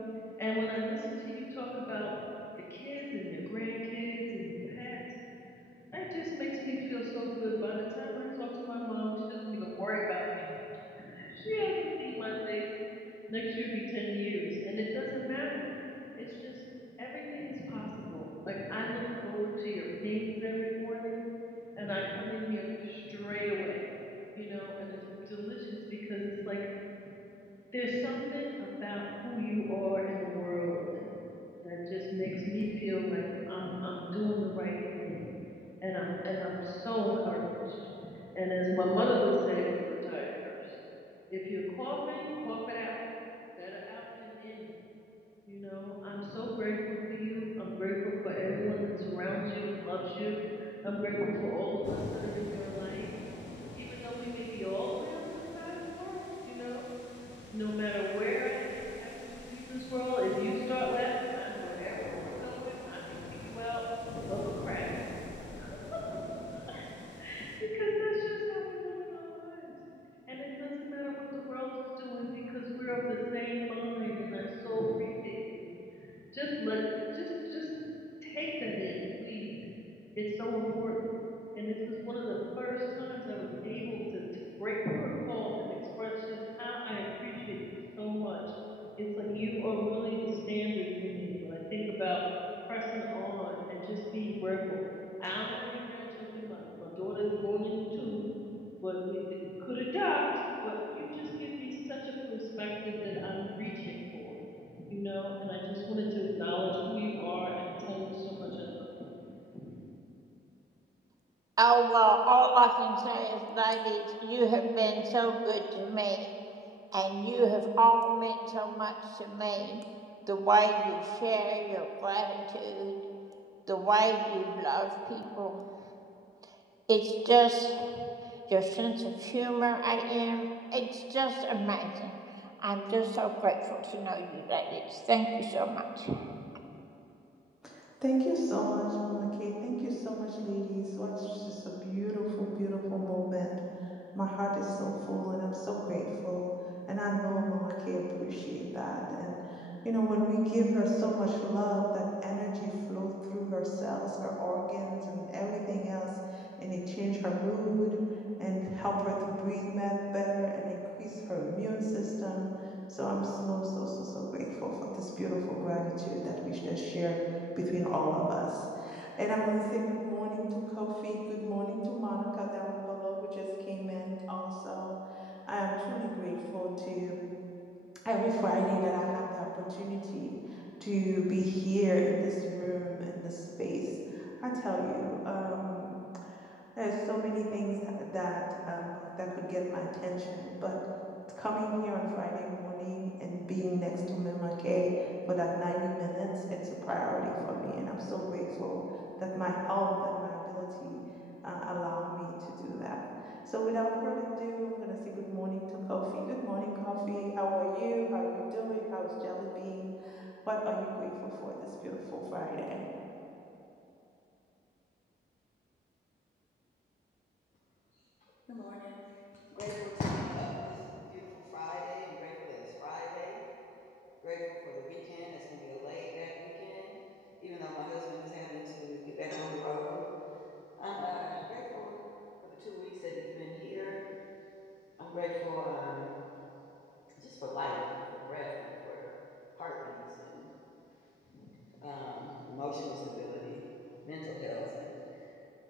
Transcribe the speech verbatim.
And when I listen to you talk about the kids and your grandkids and your pets, it just makes me feel so good. By the time I talk to my mom, she doesn't even worry about me. She hasn't seen my face. Next year will be ten years. And it doesn't matter. It's just everything is possible. Like, I look forward to your pings every morning, and I come in here straight away, you know, and it's delicious because it's like there's something about who you are in the world that just makes me feel like I'm I'm doing the right thing, and I'm and I'm so encouraged. And as my mother would say as a retired nurse, if you're coughing, cough it out. Better out than in. You know, I'm so grateful for you. I'm grateful for everyone that surrounds you and loves you. I'm grateful for all of us that are in your life. Even though we may be all the way on this side of the world, you know, no matter where I happen to be in this world, if you start laughing, I know everyone's going, I can kick you out of a crack. Because that's just how we live in our lives. And it doesn't matter what the world is doing because we're of the same mind, and I so appreciate you. Just let, just, just take that in, please. It's so important. And this is one of the first times I was able to, to break protocol and express just how I appreciate you so much. It's like you are really the standard for me when I think about pressing on and just being grateful. I don't have any grandchildren. My, my daughter's going into two, but we, we could adopt. But you just give me such a perspective that I'm reaching for, you know. And I just wanted to acknowledge who you are and tell you so much I love you. Oh, well, all I can say is, ladies, you have been so good to me, and you have all meant so much to me. The way you share your gratitude, the way you love people. It's just your sense of humor, I am. It's just amazing. I'm just so grateful to know you, ladies. Thank you so much. Thank you so much, Mama Kay. Thank you so much, ladies. So it's just a beautiful, beautiful moment. My heart is so full and I'm so grateful. And I know Mama Kay appreciate that. And you know, when we give her so much love, that energy flows through her cells, her organs, and everything else, and it change her mood and help her to breathe me- better and increase her immune system. So I'm so, so, so, so grateful for this beautiful gratitude that we just share between all of us. And I want to say good morning to Kofi, good morning to Monica down below who just came in also. I am truly grateful to every Friday that I have the opportunity to be here in this room, in this space. I tell you, um, there's so many things that that, um, that could get my attention, but coming here on Friday morning and being next to Mima K for that ninety minutes, it's a priority for me, and I'm so grateful that my health and my ability uh, allow me to do that. So without further ado, I'm gonna say good morning to Kofi. Good morning, Kofi. How are you? How are you doing? How's Jelly Bean? What are you grateful for this beautiful Friday? Good morning. Grateful to be up this beautiful Friday. I'm grateful that it's Friday. Grateful for the weekend. It's going to be a laid back weekend, even though my husband is having to get back on the road. I'm uh, grateful for the two weeks that he's been here. I'm grateful um, just for life and for breath and for heartbeats and um, emotional stability, mental health, and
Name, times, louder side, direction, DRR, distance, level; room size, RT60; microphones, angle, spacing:
voice 1, 0.4-2.1 2.7-5.0 5.9-10.6 11.0-12.6 13.3-15.7 16.2-16.6 17.0-21.3 21.7-23.8 24.3-26.6 27.7-31.1 31.6-35.2 35.8-37.9 38.2-40.8 41.3-43.0 43.6-44.7 45.5-48.0 48.2-53.1 53.7-56.9 57.5-63.0 63.4-63.8 64.3-64.9 65.6-66.2 66.5-66.8 67.2-69.7 70.3-75.7 76.0-76.1 76.3-76.8 77.1-77.7 78.2-79.6 80.1-81.1 81.5-84.2 84.6-88.4 89.0-92.2 92.7-94.8 95.2-98.2 98.8-100.2 100.6-108.9 109.5-109.6, left 1 dB, 15° left, -5 dB, 1.6 m, -36 dB
sound 1, 51.8-67.6, left 2 dB, 85° left, 1.0 m, -45 dB
voice 2, 111.6-116.4 116.9-119.8 120.3-123.0 123.7-125.7 126.9-128.0 128.5-136.3, right 3 dB, 20° right, 7 dB, 0.4 m, -29 dB
voice 3, 137.6-143.5 143.8-146.5 146.9-158.0 158.4-177.2 178.0-185.9 186.2-190.7 191.4-198.8 199.2-201.0 201.4-203.0 203.2-212.9, right 1 dB, 5° right, -6 dB, 1.0 m, -34 dB
voice 4, 218.5-223.4 224.2-227.0 227.4-230.4 230.8-232.0 232.4-234.0 235.0-236.4 237.2-239.1 239.6-240.5 241.3-243.6 244.0-245.3, left 2 dB, 45° left, -4 dB, 0.9 m, -41 dB
9.6 x 6.0 x 3.9 m, 3.0 s
wide cardioid pair, 165°, 18 cm